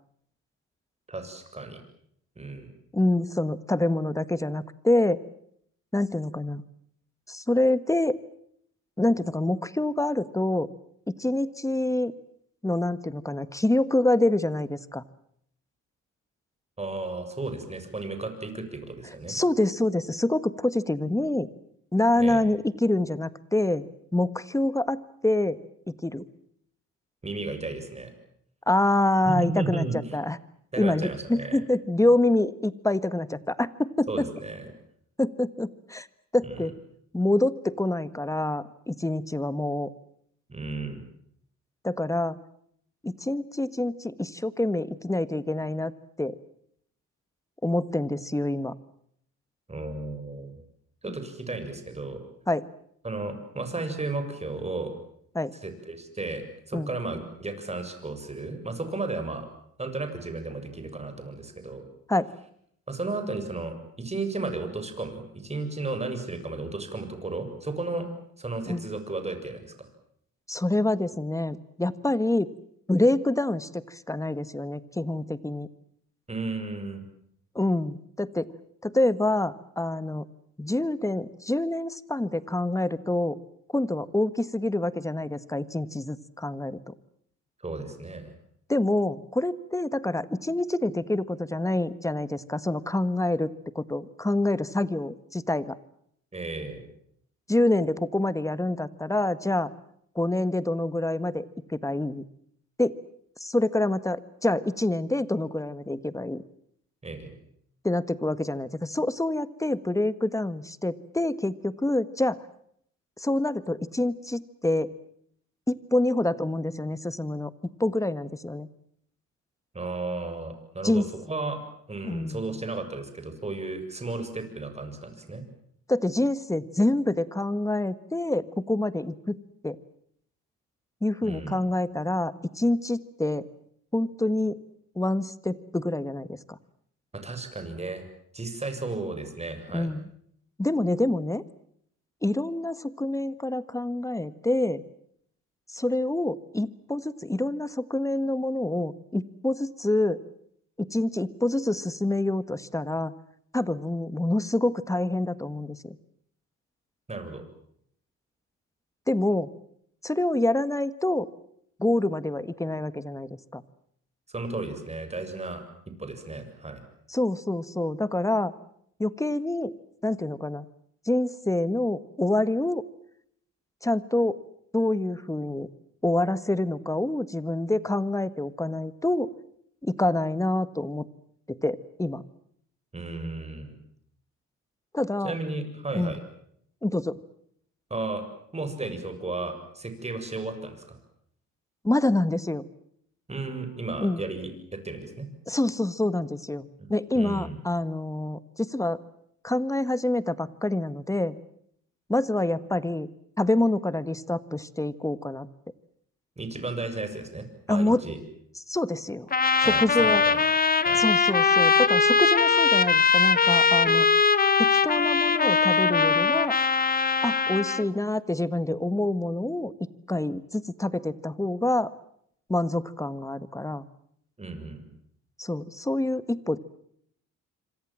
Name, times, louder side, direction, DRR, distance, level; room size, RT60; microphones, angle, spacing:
voice 1, 1.1-1.8 2.4-2.7 16.8-19.4 22.2-22.5 27.2-28.1 29.3-30.0 30.7-31.6 34.1-34.7 36.4-36.7 40.5-41.0 49.7-50.6 51.0-52.2 53.0-54.9 55.6-56.4 56.7-59.5 59.8-61.9 62.9-68.1 68.4-69.9 76.3-77.0 87.6-88.3 96.3-96.8 107.0-107.4 119.7-121.6 121.9-125.5 131.2-131.6 137.1-138.0 138.3-139.9 157.1-157.4 164.3-165.6 166.0-166.8 182.9-183.7 185.2-186.2 187.9-188.2 188.5-191.0 193.3-195.3 196.8-196.9 197.2-197.6 206.4-208.2 209.6-210.5 210.8-211.1 224.4-224.8, right 3 dB, 20° right, 8 dB, 7.3 m, -34 dB
voice 2, 2.9-5.2 5.9-6.6 7.3-8.2 9.0-10.7 11.1-12.1 12.6-15.0 19.3-21.5 21.9-23.9 24.1-25.6 25.9-26.2 28.7-29.8 30.1-30.4 30.8-34.3 35.2-36.1 36.3-36.7 37.1-39.9 41.8-42.4 43.0-45.9 46.2-46.3 47.6-48.7 52.5-52.7 55.3-55.5 56.7-56.9 62.1-62.3 68.7-68.8 70.5-72.5 72.9-75.7 77.5-78.5 78.8-80.2 80.6-83.4 83.7-86.9 88.7-95.8 97.5-99.7 100.1-102.2 102.8-103.0 103.4-106.4 107.8-112.4 113.2-114.9 115.7-117.5 117.8-118.7 120.8-121.1 122.0-122.4 125.9-129.8 131.0-133.5 133.9-134.6 134.9-136.6 139.7-140.1 140.6-141.4 142.2-144.8 145.7-150.2 150.8-153.1 153.5-156.0 159.1-159.5 160.0-161.3 161.8-163.6 167.1-168.5 169.0-169.7 170.0-170.7 171.1-172.8 173.8-174.4 174.7-175.7 176.0-179.3 179.8-181.1 181.5-182.2 184.9-185.4 185.9-186.2 186.8-187.2 191.8-192.6 194.0-194.2 195.5-199.0 199.4-201.4 202.1-203.1 203.4-205.5 207.7-208.0 208.7-209.3 209.6-210.2 210.9-214.1 214.6-216.5 217.2-219.7 220.1-221.9 222.5-223.8 225.4-226.6, left 1 dB, 10° left, 15 dB, 1.5 m, -26 dB
Trumpet, 209.3-217.9, left 5 dB, 30° left, 1.5 m, -21 dB
26.5 x 26.0 x 7.5 m, 0.68 s
cardioid pair, 90°, 30 cm